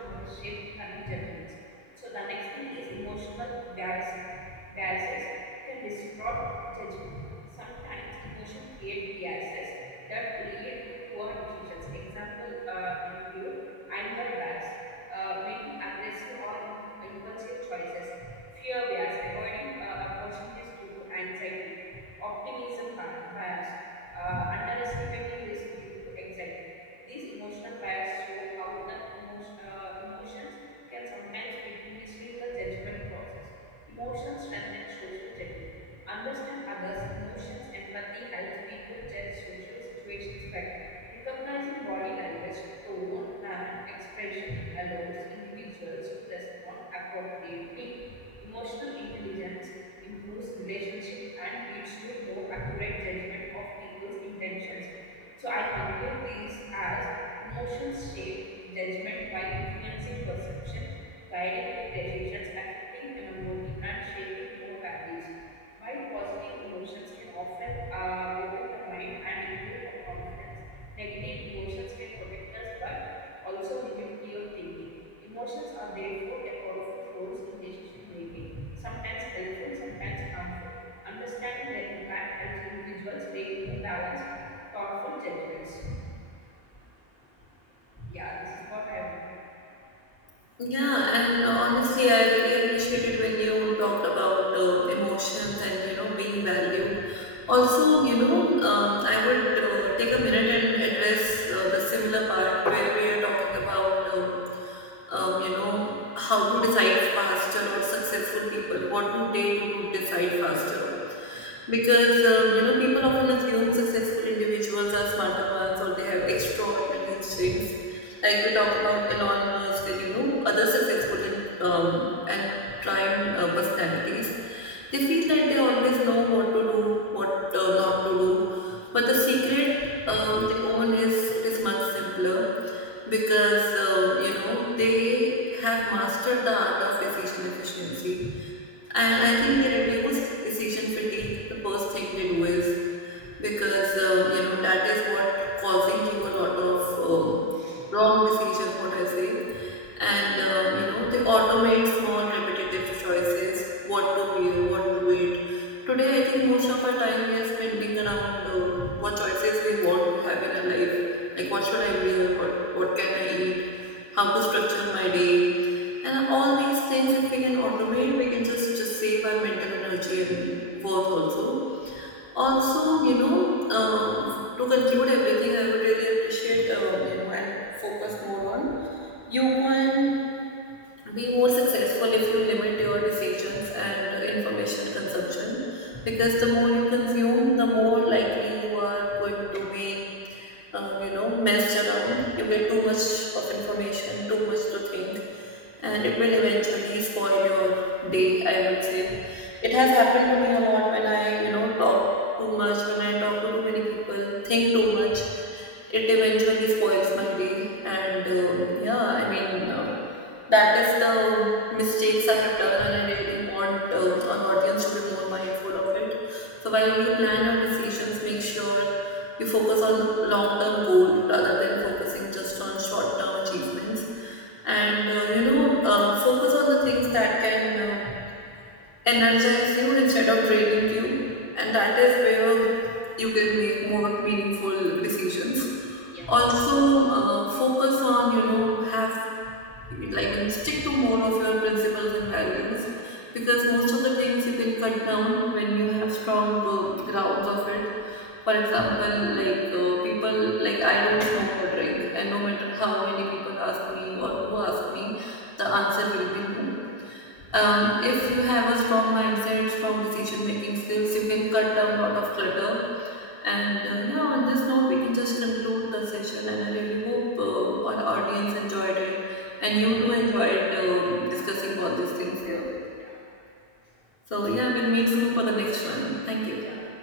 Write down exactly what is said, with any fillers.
shape healthy judgments. So the next thing is emotional bias. Biases can distort judgment. Sometimes emotion create biases that lead to poor decisions. Example uh, include anger bias, uh, making aggressive or impulsive choices; fear bias, avoiding uh, opportunities due to anxiety; optimism bi- bias, uh, underestimating risk due to anxiety. These emotional bias show how the emotion, uh, emotions can sometimes mi- mislead the judgment process. Emotional strength and social judgment. Understand others' emotions, empathy helps people judge social situations better. Recognizing body language, tone, and expression allows individuals to respond appropriately. Emotional intelligence improves relationship and leads to more accurate judgment of people's intentions. So I conclude these as emotions shape judgment by influencing perception, guiding the decisions, affecting memory, and shaping core values. While positive emotions can often uh, open the mind and improve our confidence, negative emotions can protect us but also limit clear thinking. Emotions are therefore a powerful force in decision making, sometimes helpful, sometimes harmful. Understanding their impact helps individuals make more balanced, thoughtful judgments. Yeah, this is what I want to. Yeah, and honestly, I really appreciated when you talked about uh, emotions and you know being valued. Also, you know, um, I would uh, take a minute and address uh, the similar part where we are talking about, um, um, you know, how to decide faster or successful people. What do they do to decide faster? Because um, you know people often assume successful individuals are smarter ones or they have extraordinary instincts, like we talk about Elon Musk and you know other successful in, um, and prime uh, personalities. They feel that they always know what to do, what uh, not to do, but the secret, um, the moment is it is much simpler, because uh, you know they have mastered the art of decision efficiency, and I think they reduce decision fatigue. The first thing they do is because uh, you know that is what causing you a lot of um, wrong decisions. What I say, and um, you know they automate small repetitive choices. What to wear, what to eat. Today, I think most of our time we are spending around uh, what choices we want to have in our life. Like what should I wear? What what can I eat? How to structure my day? And all these things, if we can automate, we can just just save our mental energy and worth also. Also, you know, um, to conclude everything, I would really appreciate, um, you know, and focus more on. You can be more successful if you limit your decisions and information consumption, because the more you consume, the more likely you are going to be um, you know messed around. You get too much of information, too much to think, and it will eventually spoil your day, I would say. It has happened to me a lot when I you know talk too much, when I talk to too many people, think too much. It eventually spoils my day. And um, yeah, I mean, uh, that is the mistakes I have done, and I really want uh, our audience to be more mindful of it. So while you plan your decisions, make sure you focus on long-term goal rather than focusing just on short-term achievements. And uh, you know, uh, focus on the things that can uh, energize you instead of draining you, and that is where you can make more meaningful decisions. Yeah. Also, uh, focus on you know have like and stick to more of your principles and values, because most of the things you can cut down when you have strong uh, grounds of it. For example, like uh, people, like I don't smoke or drink, and no matter how many people ask me or who ask me, the answer will be no. Um, if you have a strong mindset, strong decision making skills, you can cut down a lot of clutter. And uh, yeah, on this note, we can just conclude the session. And I really hope uh, our audience enjoyed it, and you too enjoyed um, discussing all these things here. Yeah. So yeah, we'll meet soon for the next one. Thank you. Yeah.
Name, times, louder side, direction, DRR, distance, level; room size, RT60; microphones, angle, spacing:
voice 1, 0.0-23.8 24.1-26.7 27.0-90.6 95.4-95.5 96.2-96.5 97.2-97.5 101.3-101.4 103.5-103.6 104.7-105.1 106.0-106.3 111.2-111.7 113.0-113.1 116.0-116.1 117.2-117.5 118.0-118.2 119.8-120.2 124.6-124.9 128.8-128.9 130.1-130.2 132.9-133.1 137.4-138.3 138.6-138.9 141.2-141.3 142.2-142.3 143.1-143.4 147.6-147.9 149.7-150.0 151.0-151.1 152.3-152.4 152.6-153.0 153.8-153.9 155.7-155.9 157.9-159.1 163.6-164.2 165.9-166.1 170.8-170.9 172.0-172.4 178.4-178.7 179.1-179.3 180.6-181.2 182.7-182.9 185.7-186.1 189.5-189.6 189.9-190.7 194.2-194.3 195.2-195.9 199.1-199.6 205.6-205.9 210.3-210.4 213.1-213.2 215.2-215.6 216.5-216.7 218.1-218.2 219.3-219.4 224.1-224.7 228.0-229.1 231.1-231.2 233.1-233.2 236.0-236.4 239.6-240.2 240.7-240.8 242.1-242.5 242.9-243.4 248.3-248.5 257.4-257.5 269.8-270.1 271.3-271.5 273.0-273.2 275.0-275.1 275.8-275.9 276.6-276.8, equal, 25° left, -9 dB, 2.3 m, -38 dB
voice 2, 90.6-104.3 104.6-110.9 111.2-117.6 118.2-122.5 122.8-129.7 130.1-138.2 138.9-142.7 143.0-145.3 145.6-147.4 147.9-160.9 161.4-177.5 177.8-178.7 179.3-180.1 181.1-190.1 190.3-202.0 202.4-209.9 210.5-228.1 229.0-231.2 231.6-232.7 233.2-239.2 239.9-256.7 257.1-272.7 274.3-276.6, equal, 65° left, -5 dB, 1.7 m, -24 dB
9.7 x 4.6 x 6.3 m, 2.6 s
omnidirectional pair, 1.0 m